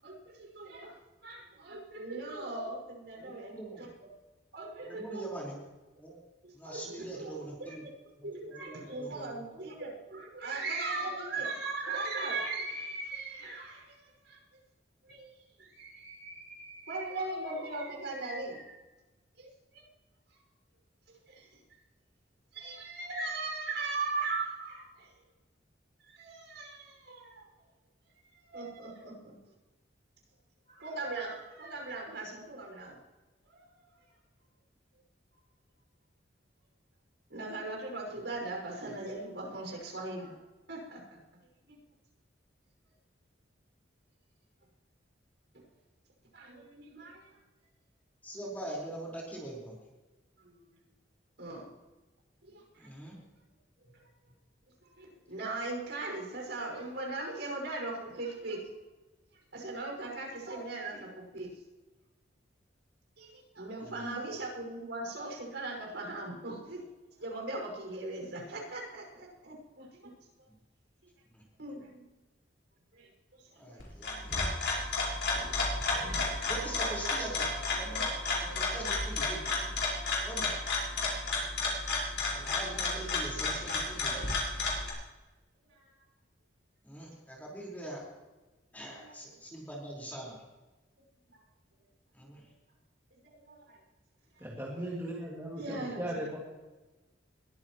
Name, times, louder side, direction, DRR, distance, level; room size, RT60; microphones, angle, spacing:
voice 1, 0.0-4.1 4.5-5.4 6.4-7.9 8.2-14.6 15.1-18.8 19.4-19.9 20.3-20.4 21.1-21.6 22.5-25.1 26.0-27.5 28.3-29.5 30.7-33.0 33.4-34.1 37.3-40.4 40.7-41.2 41.7-41.8 46.3-47.4 50.4-50.6 51.4-51.7 52.4-52.9 53.8-54.1 54.8-58.7 59.5-61.6 63.2-66.9 67.2-70.1 71.6-72.0 72.9-73.9 75.9-77.0 78.1-78.2 81.2-81.3 82.5-82.6 85.7-86.0 89.0-89.1 91.3-91.4 93.2-93.8 94.3-94.4 95.6-96.2, right 2 dB, 70° right, -1 dB, 5.9 m, -40 dB
voice 2, 3.2-3.8 4.8-5.6 6.0-6.2 6.5-7.8 8.5-9.6 48.2-49.7 52.8-53.2 63.8-64.3 71.3-71.4 73.6-74.4 76.4-78.0 78.3-79.5 80.2-80.5 82.3-84.3 86.8-88.0 88.7-90.4 92.1-92.5, right 1 dB, 10° left, -4 dB, 4.7 m, -43 dB
sound 1, 73.8-84.9, left 3 dB, 60° left, 5.0 m, -32 dB
voice 3, 94.4-96.4, right 1 dB, 15° right, -4 dB, 2.4 m, -37 dB
21.5 x 14.0 x 3.1 m, 1.1 s
head